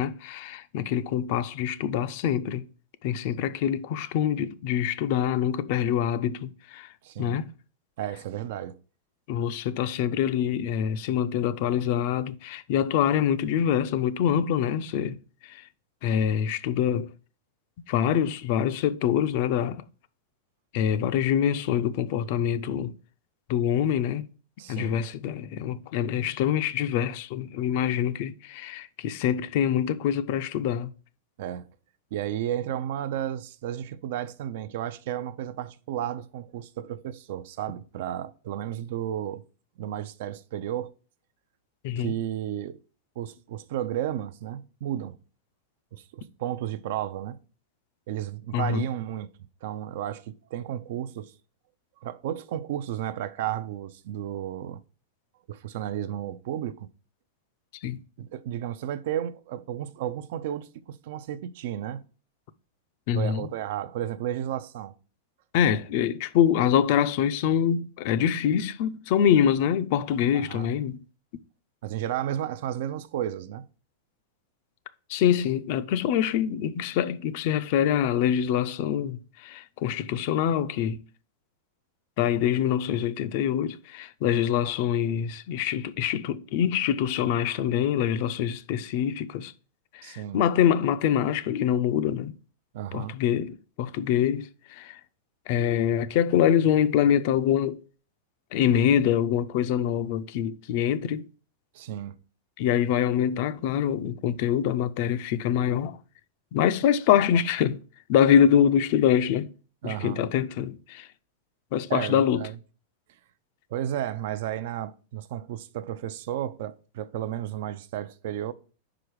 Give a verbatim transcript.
né? Naquele compasso de estudar sempre. Tem sempre aquele costume de, de estudar, nunca perde o hábito, Sim. né? É, isso é verdade. Você está sempre ali eh, se mantendo atualizado. E a tua área é muito diversa, muito ampla, né? Você eh, estuda vários, vários setores, né? Da, eh, várias dimensões do comportamento do homem, né? A Sim. diversidade é, uma- é- é extremamente diverso. Eu imagino que, que sempre tenha muita coisa para estudar. É. E aí entra uma das, das dificuldades também, que eu acho que é uma coisa particular dos concursos para professor, sabe? Para, pelo menos do, do magistério superior, Uhum. que os, os programas, né, mudam, os, os pontos de prova, né? Eles variam Uhum. muito. Então, eu acho que tem concursos, para outros concursos, né, para cargos do, do funcionalismo público, Sim. digamos, você vai ter um- alguns, alguns conteúdos que costumam se repetir, né? Ou é- ou tô Uhum. errado. Por exemplo, legislação. É, é, tipo, as alterações são, é difícil, são mínimas, né? Em português Aham. também. Mas, em geral, é a mesma- são as mesmas coisas, né? Sim, sim. É, principalmente em que se, em que se refere à legislação constitucional, que está aí desde mil novecentos e oitenta e oito, legislações institu, institu- institucionais também, legislações específicas, Sim. Matema, matemática, que não muda, né? Aham. Português, português. É, aqui e acolá eles vão implementar alguma emenda, alguma coisa nova que, que entre. Sim. E aí vai aumentar, claro, o conteúdo, a matéria fica maior, mas faz parte de que- da vida do, do estudante, né? De quem está Aham. tentando. Faz É parte da luta. verdade. Pois é, mas aí na, nos concursos para professor, pra, pra- pelo menos no magistério superior,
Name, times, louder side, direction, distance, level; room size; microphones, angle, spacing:
voice 1, 0.0-2.7 3.0-6.9 7.2-7.5 9.3-15.2 15.4-15.7 16.0-17.1 17.9-19.8 20.7-22.9 23.5-24.3 24.7-30.9 41.8-42.1 48.5-48.9 57.8-58.0 63.1-63.5 65.5-71.0 75.1-81.0 82.2-89.5 89.9-92.3 92.9-95.0 95.5-97.8 98.5-101.3 102.6-106.0 106.5-107.8 108.1-109.5 109.8-111.1 111.7-112.4, left 9 dB, 50° left, 0.4 m, -25 dB
voice 2, 7.0-7.4 8.0-8.8 24.6-25.0 31.4-31.7 32.1-39.4 39.8-40.9 42.0-42.8 43.2-45.2 45.9-47.4 48.1-49.3 49.6-51.3 52.0-54.8 55.5-56.9 58.2-62.0 63.1-64.9 70.3-70.7 71.8-73.7 90.0-90.4 92.7-93.1 101.7-102.1 109.8-110.2 111.9-112.6 113.7-118.5, right 11 dB, 60° right, 0.4 m, -33 dB
4.9 x 4.9 x 4.6 m
supercardioid pair, 160°, 0 cm